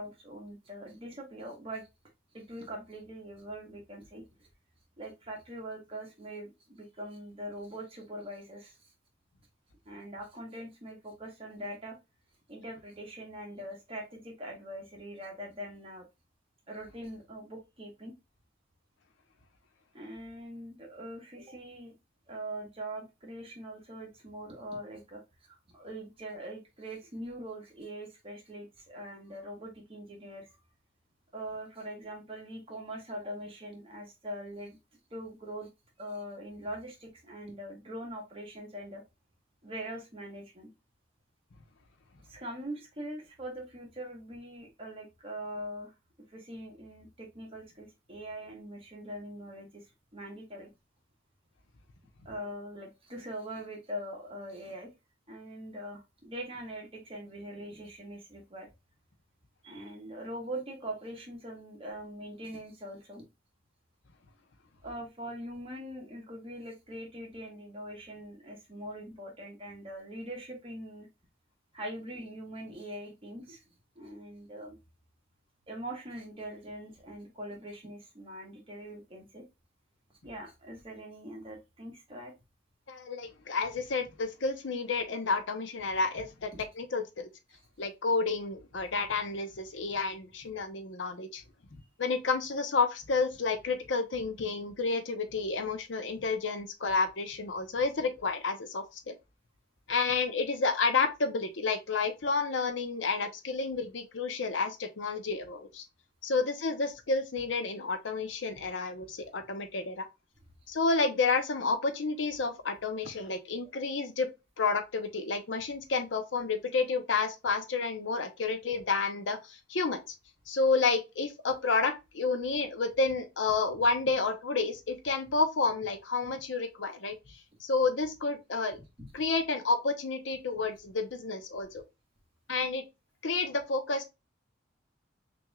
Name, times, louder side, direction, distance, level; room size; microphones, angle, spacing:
voice 1, 0.0-1.9 2.3-4.5 5.0-8.8 9.8-12.0 12.5-16.1 16.7-18.2 19.9-21.9 22.3-30.5 31.3-34.8 35.1-35.7 36.0-39.0 39.6-40.7 42.3-45.9 46.3-49.9 50.1-50.7 52.2-54.9 55.3-58.7 59.6-63.2 64.8-71.1 71.7-73.6 73.9-74.8 75.7-79.4 80.2-82.3 86.5-86.6 129.0-129.1, right 1 dB, 30° right, 1.2 m, -42 dB
voice 2, 82.9-87.3 87.8-91.4 92.0-99.1 99.9-105.8 106.2-110.1 110.7-114.3 114.6-120.0 120.5-127.1 127.6-128.8 129.1-131.8 132.5-132.8 133.2-134.0, left 4 dB, 80° left, 0.7 m, -30 dB
5.8 x 2.6 x 2.3 m
head